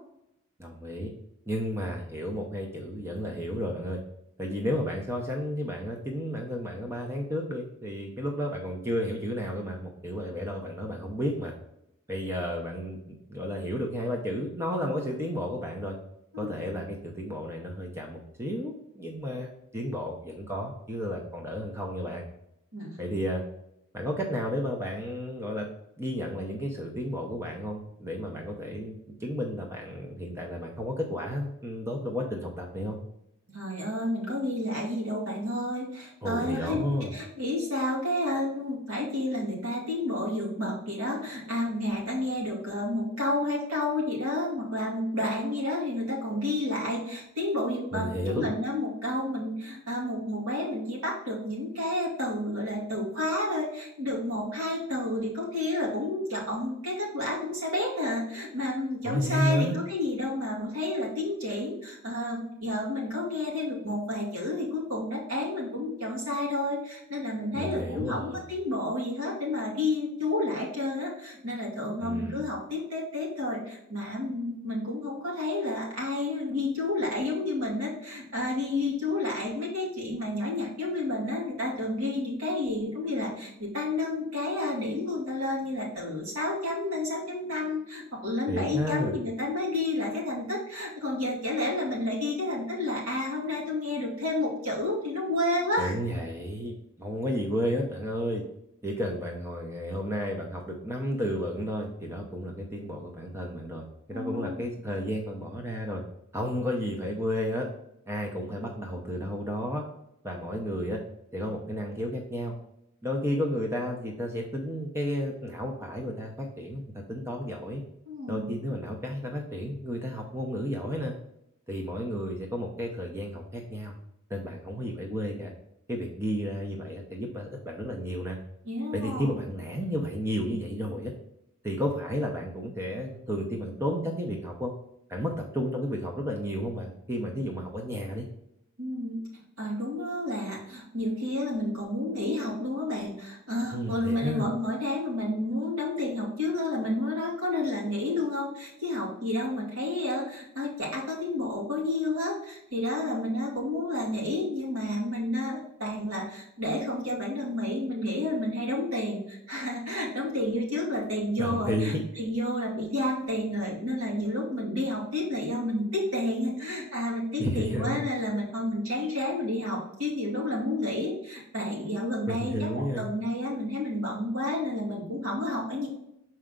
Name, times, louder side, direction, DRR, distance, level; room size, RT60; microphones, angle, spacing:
voice 1, 0.6-1.1 1.5-4.0 4.4-11.5 12.1-16.0 16.4-22.2 23.0-23.4 23.9-25.7 26.0-33.0 36.2-37.1 47.9-48.5 59.0-59.8 67.5-68.4 72.0-72.4 88.5-89.1 95.8-98.4 98.8-106.0 106.3-107.7 108.1-109.8 110.2-111.0 111.3-112.5 113.0-117.8 118.3-121.1 121.7-123.9 124.3-125.5 125.9-128.4 128.9-131.1 131.6-134.7 135.1-138.3 143.7-144.5 161.4-162.0 167.4-168.0 172.3-173.1, equal, 10° right, 1 dB, 0.7 m, -32 dB
voice 2, 33.5-36.8 37.1-95.9 104.1-104.6 118.1-118.5 128.7-129.3 138.8-139.2 139.6-175.9, left 1 dB, 75° right, -3 dB, 2.4 m, -30 dB
6.2 x 4.5 x 3.8 m, 0.80 s
head